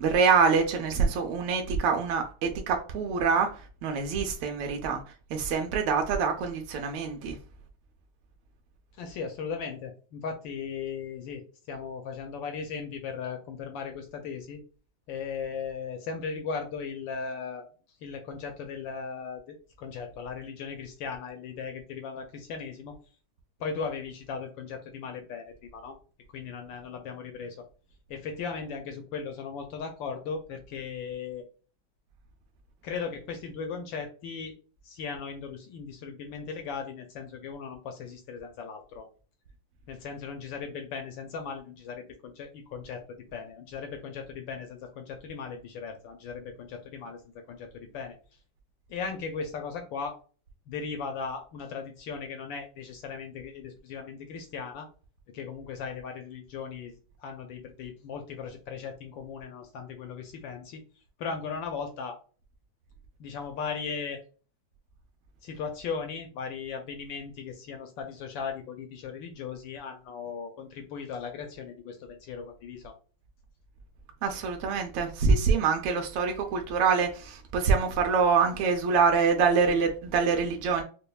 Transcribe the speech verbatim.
reale, cioè nel senso un'etica, una etica pura non esiste in verità, è sempre data da condizionamenti. Eh sì, assolutamente. Infatti, sì, stiamo facendo vari esempi per confermare questa tesi. Eh, sempre riguardo il, il concetto del, del concetto, la religione cristiana e le idee che derivano dal cristianesimo. Poi tu avevi citato il concetto di male e bene prima, no? E quindi non, non l'abbiamo ripreso. Effettivamente anche su quello sono molto d'accordo, perché credo che questi due concetti siano indolus- indissolubilmente legati, nel senso che uno non possa esistere senza l'altro. Nel senso, non ci sarebbe il bene senza male, non ci sarebbe il, conce- il concetto di bene, non ci sarebbe il concetto di bene senza il concetto di male, e viceversa, non ci sarebbe il concetto di male senza il concetto di bene. E anche questa cosa qua deriva da una tradizione che non è necessariamente ed esclusivamente cristiana, perché comunque sai, le varie religioni hanno dei, dei molti precetti in comune nonostante quello che si pensi, però ancora una volta, diciamo, varie situazioni, vari avvenimenti che siano stati sociali, politici o religiosi hanno contribuito alla creazione di questo pensiero condiviso. Assolutamente, sì, sì, ma anche lo storico culturale possiamo farlo anche esulare dalle, rele- dalle religioni.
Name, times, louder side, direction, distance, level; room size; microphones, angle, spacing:
voice 1, 0.0-5.0 5.3-7.4 74.2-80.8, right 5 dB, 90° right, 1.5 m, -25 dB
voice 2, 9.0-14.6 15.1-17.7 18.0-23.0 23.6-26.0 26.3-27.7 28.1-31.5 32.8-34.5 34.8-39.1 39.9-47.2 47.5-48.2 48.9-50.2 50.7-54.9 55.3-60.8 61.2-62.2 63.2-64.2 65.4-73.0, left 5 dB, 75° left, 1.2 m, -37 dB
5.3 x 2.2 x 2.3 m
omnidirectional pair, 2.4 m